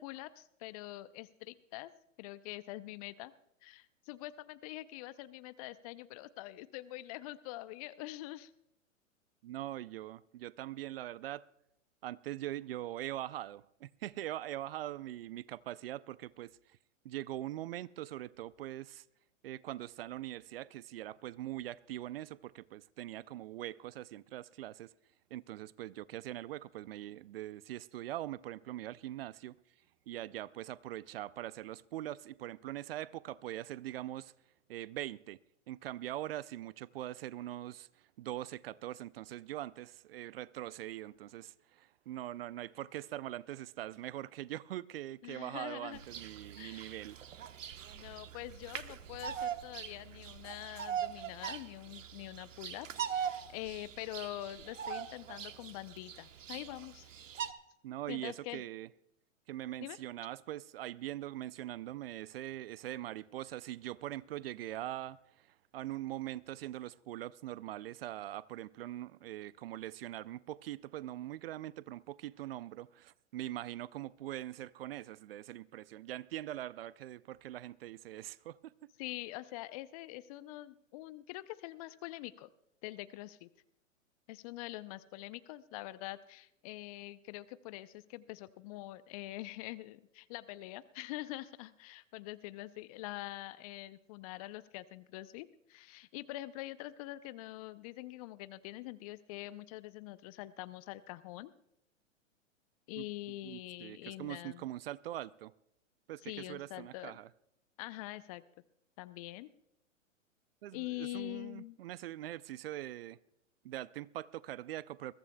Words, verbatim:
pull-ups, pero estrictas. Creo que esa es mi meta. Supuestamente dije que iba a ser mi meta de este año, pero estoy, estoy muy lejos todavía. No, yo, yo también, la verdad, antes yo, yo he bajado, he, ba- he bajado mi, mi capacidad porque pues llegó un momento, sobre todo pues eh, cuando estaba en la universidad, que sí era pues muy activo en eso porque pues tenía como huecos así entre las clases, entonces pues yo qué hacía en el hueco, pues me, de, si estudiaba o me, por ejemplo, me iba al gimnasio y allá pues aprovechaba para hacer los pull-ups y por ejemplo en esa época podía hacer digamos eh, veinte. En cambio ahora si mucho puedo hacer unos doce, catorce. Entonces yo antes he retrocedido, entonces no, no, no hay por qué estar mal, antes estás mejor que yo que, que he bajado antes mi, mi nivel. No, pues yo no puedo hacer todavía ni una dominada ni, un, ni una pull-up, eh, pero lo estoy intentando con bandita. Ahí vamos. No, y Mientras eso que, que, que me dime. mencionabas, pues ahí viendo, mencionándome ese, ese de mariposa, si yo por ejemplo llegué a, a en un momento haciendo los pull-ups normales a, a, por ejemplo, n- eh, como lesionarme un poquito, pues no muy gravemente, pero un poquito un hombro, me imagino cómo pueden ser con esas, debe ser impresión. Ya entiendo la verdad que, por qué la gente dice eso. Sí, o sea, ese es uno, un, creo que es el más polémico del de CrossFit. Es uno de los más polémicos, la verdad. Eh, creo que por eso es que empezó como eh, la pelea, por decirlo así, la, el funar a los que hacen CrossFit. Y por ejemplo, hay otras cosas que no dicen que como que no tienen sentido, es que muchas veces nosotros saltamos al cajón Mm, sí, y, que es y como, un- nada. como un salto alto, pues que hay que Sí, un subir hasta una salto. caja. Ajá, exacto, también. Pues es un, Y un ejer- un ejercicio de, de alto impacto cardíaco, pero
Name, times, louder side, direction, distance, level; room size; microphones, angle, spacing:
voice 1, 0.0-1.9 2.2-3.3 3.6-8.5 45.2-46.0 46.6-46.9 47.9-52.9 53.1-57.1 58.1-58.6 59.8-60.0 79.0-82.5 82.8-83.5 84.3-101.5 102.9-104.7 106.2-107.2 107.8-108.4 109.0-109.5 110.7-111.8, left 17 dB, 30° left, 0.5 m, -45 dB
voice 2, 9.4-11.5 12.0-16.8 17.0-19.0 19.4-24.9 25.3-29.6 30.1-34.3 34.7-35.4 35.7-37.9 38.2-47.2 57.8-58.9 59.5-78.7 103.0-103.1 103.4-105.5 106.1-107.3 110.6-113.2 113.6-115.1, right 14 dB, 50° right, 0.5 m, -42 dB
Bird vocalization bird call bird song, 45.9-57.5, right 8 dB, 75° right, 1.1 m, -42 dB
21.5 x 15.5 x 2.2 m
hypercardioid pair, 115°, 39 cm